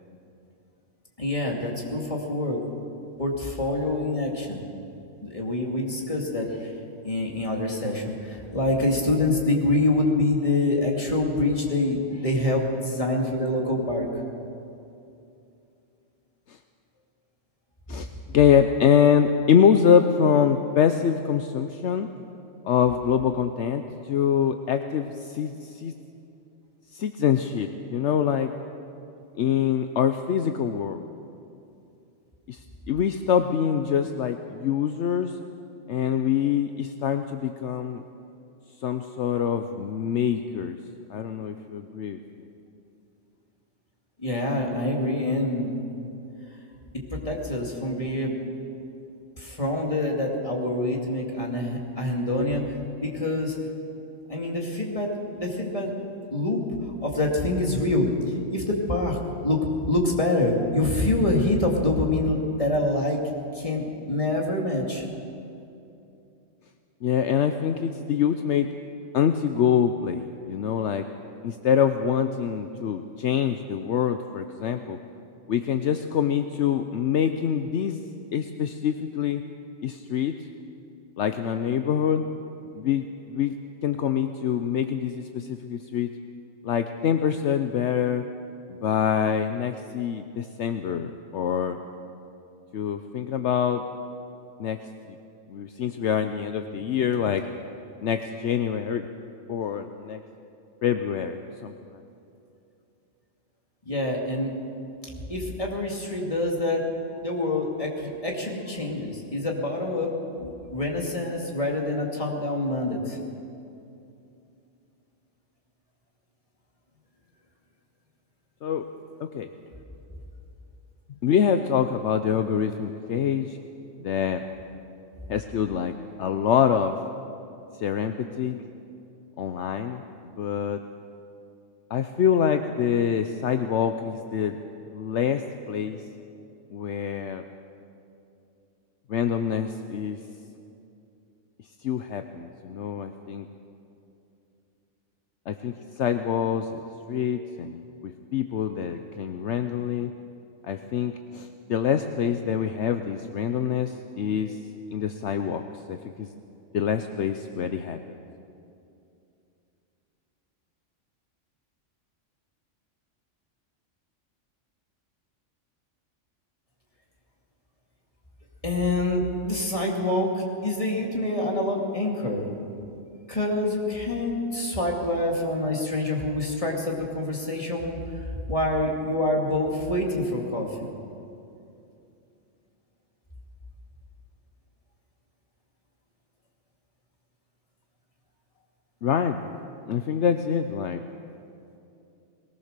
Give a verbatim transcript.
Yeah, that's proof of work, portfolio in action. We, we discussed that in, in other session. Like a student's degree would be the actual bridge they, they helped design for the local park. Yeah, yeah, and it moves up from passive consumption of global content to active ci- ci- citizenship. You know, like in our physical world, It's- we stop being just like users, and we it's time to become some sort of makers. I don't know if you agree with me. Yeah, I agree, and it protects us from being from the that algorithmic ane- anhedonia because I mean the feedback the feedback loop of that thing is real. If the park look looks better, you feel a hit of dopamine that a like can never match. Yeah, and I think it's the ultimate anti-goal play, you know, like instead of wanting to change the world, for example, we can just commit to making this specifically street, like in our neighborhood, we we can commit to making this specific street like ten percent better by next ye- December, or to thinking about next y- we- since we are in the end of the year, like next January or next February, something like that. Yeah, and if every street does that, the world ac- actually changes. It's a bottom up renaissance rather than a top down mandate. So okay, we have talked about the algorithmic cage that has killed like a lot of serendipity online, but I feel like the sidewalk is the last place where randomness is it still happens. You know, I think I think sidewalks and streets and with people that came randomly. I think the last place that we have this randomness is in the sidewalks. I think it's the last place where it happens. And the sidewalk is the ultimate analog anchor. Because you can't swipe left on a stranger who strikes up a conversation while you are both waiting for coffee. Right. I think that's it. Like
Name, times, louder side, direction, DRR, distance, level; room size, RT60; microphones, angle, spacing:
voice 1, 1.2-2.6 3.2-4.6 5.2-6.7 7.0-14.1 44.2-45.8 47.1-48.3 49.4-52.6 53.0-53.5 54.3-55.9 56.3-56.6 57.0-63.2 63.5-65.0 103.8-104.5 105.3-106.9 107.2-113.2 168.6-172.5 173.3-178.0 178.5-180.9, left 2 dB, 25° left, 0 dB, 2.6 m, -26 dB
voice 2, 17.9-22.1 22.6-25.9 26.9-28.5 29.4-31.0 32.5-35.3 35.9-38.0 38.8-40.8 41.1-42.5 67.0-68.7 69.1-71.1 71.4-75.0 75.5-78.0 78.3-79.4 79.8-80.3 81.2-82.2 82.7-83.5 83.8-86.1 86.6-88.2 88.7-91.8 92.7-93.8 94.6-94.8 95.1-95.2 95.5-97.5 98.0-99.1 99.5-100.2 100.8-101.9 118.6-118.8 119.2-119.5 121.2-123.6 124.0-124.4 125.3-125.9 126.2-127.0 127.8-128.6 129.4-130.0 130.4-130.8 131.9-134.6 134.9-135.4 135.7-136.0 136.7-137.4 139.1-140.2 141.8-143.5 145.5-146.8 147.1-150.1 150.7-154.6 154.9-155.6 155.9-156.3 156.7-158.0 189.0-189.4 189.9-191.0, left 8 dB, 70° left, 8 dB, 1.0 m, -25 dB
21.0 x 19.0 x 6.7 m, 2.7 s
omnidirectional pair, 1.3 m